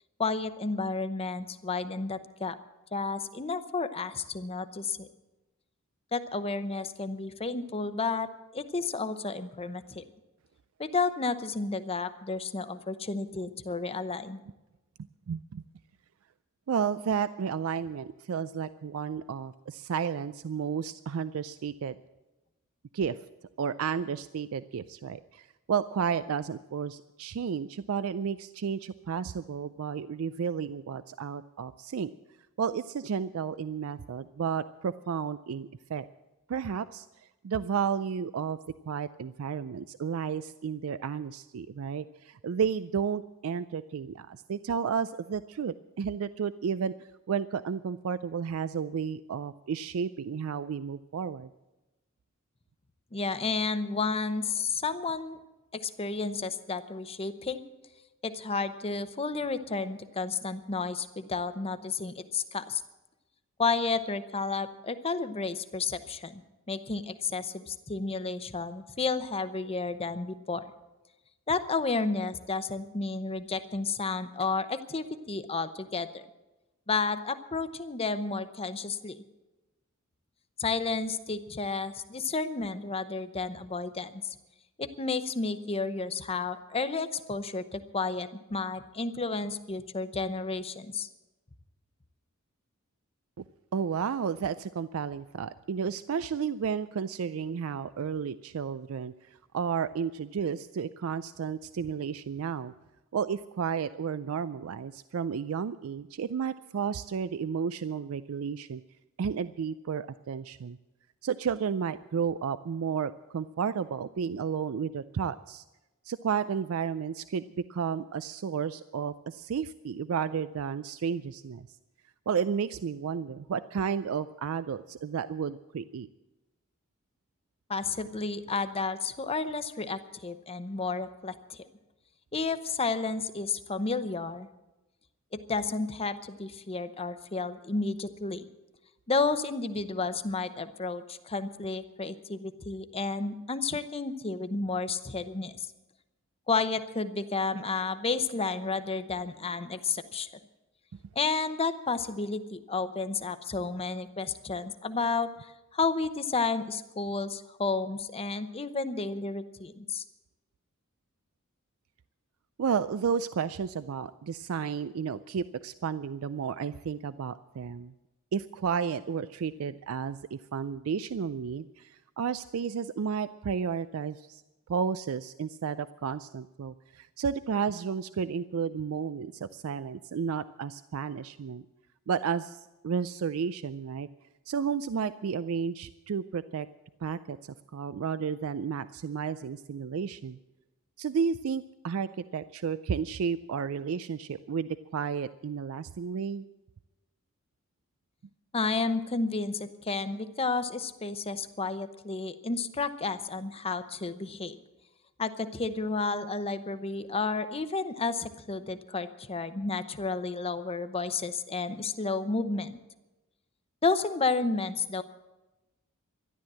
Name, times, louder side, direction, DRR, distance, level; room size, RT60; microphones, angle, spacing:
voice 1, 0.2-2.6 2.9-5.1 6.1-10.0 10.8-14.4 53.1-55.4 55.7-57.6 58.2-62.8 63.6-66.4 66.7-70.7 71.5-76.2 76.9-79.2 80.6-84.3 84.8-91.1 127.7-131.6 132.3-134.5 135.5-138.5 139.1-145.7 146.5-150.3 151.2-160.0 198.5-204.6 205.2-212.8 213.8-215.0, left 4 dB, 30° left, 10 dB, 0.8 m, -31 dB
voice 2, 15.3-15.6 16.7-22.0 22.9-23.2 23.6-32.1 32.6-36.1 36.5-37.1 37.4-38.6 38.9-46.9 47.3-51.5 93.4-93.5 93.7-102.7 103.1-108.8 109.2-110.8 111.2-115.6 116.1-121.7 122.3-126.1 162.6-167.9 168.3-174.4 174.7-181.6 182.1-184.1 184.5-186.7 187.0-190.4 191.0-196.5, right 7 dB, 75° right, 14 dB, 0.4 m, -32 dB
13.5 x 11.5 x 7.5 m, 1.0 s
head